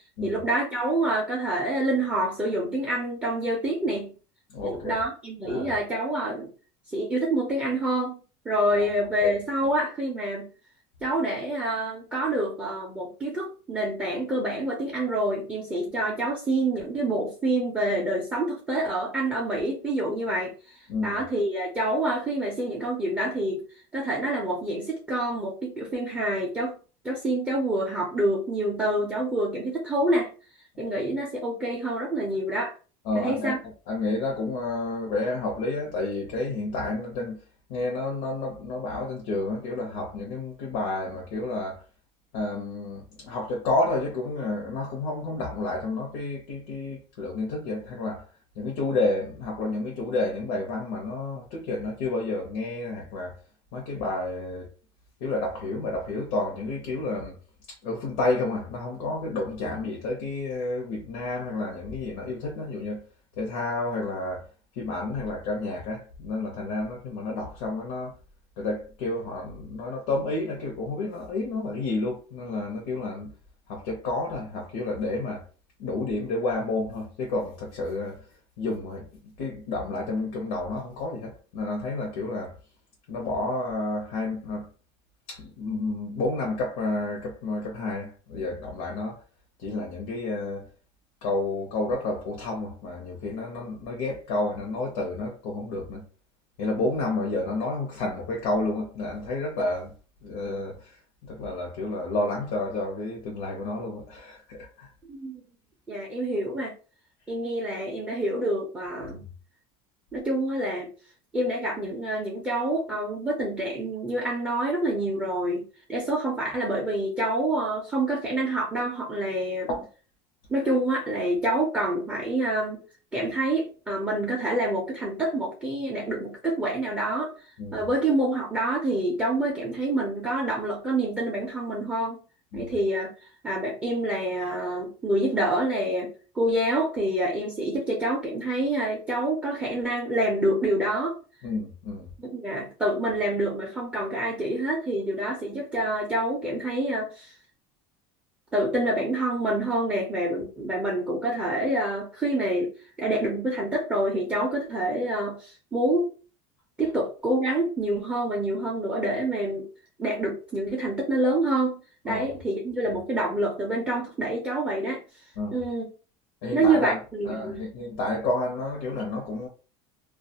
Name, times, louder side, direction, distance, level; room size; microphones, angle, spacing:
voice 1, 0.2-4.1 4.6-6.5 6.9-8.2 8.5-10.5 11.0-20.5 21.0-23.6 23.9-26.8 27.0-30.3 30.8-32.7 33.1-33.6 105.1-105.4 105.9-106.7 107.3-109.2 110.1-110.9 111.3-115.6 115.9-119.7 120.5-122.8 123.1-127.3 127.7-132.2 132.5-133.1 133.4-141.1 142.2-147.3 148.5-152.7 153.0-156.1 156.8-159.7 160.0-161.8 162.0-165.0 165.5-165.8 166.5-167.6, right 1 dB, 10° right, 0.4 m, -27 dB
voice 2, 4.5-5.0 5.5-5.8 9.2-9.4 20.9-21.2 33.0-33.6 33.9-37.4 37.7-41.8 42.3-48.2 48.5-53.4 53.7-54.7 55.2-57.4 57.7-63.0 63.4-64.5 64.8-68.2 68.6-73.3 73.7-75.4 75.8-78.2 78.6-82.5 83.1-84.7 85.3-89.2 89.6-90.7 91.2-96.0 96.6-99.9 100.2-104.9 109.0-109.2 119.7-119.9 127.6-127.9 132.5-132.7 141.4-142.1 162.1-162.3 165.4-165.6 166.4-167.0 167.2-169.5, left 2 dB, 75° left, 0.8 m, -30 dB
2.3 x 2.3 x 2.8 m
cardioid pair, 170°, 13 cm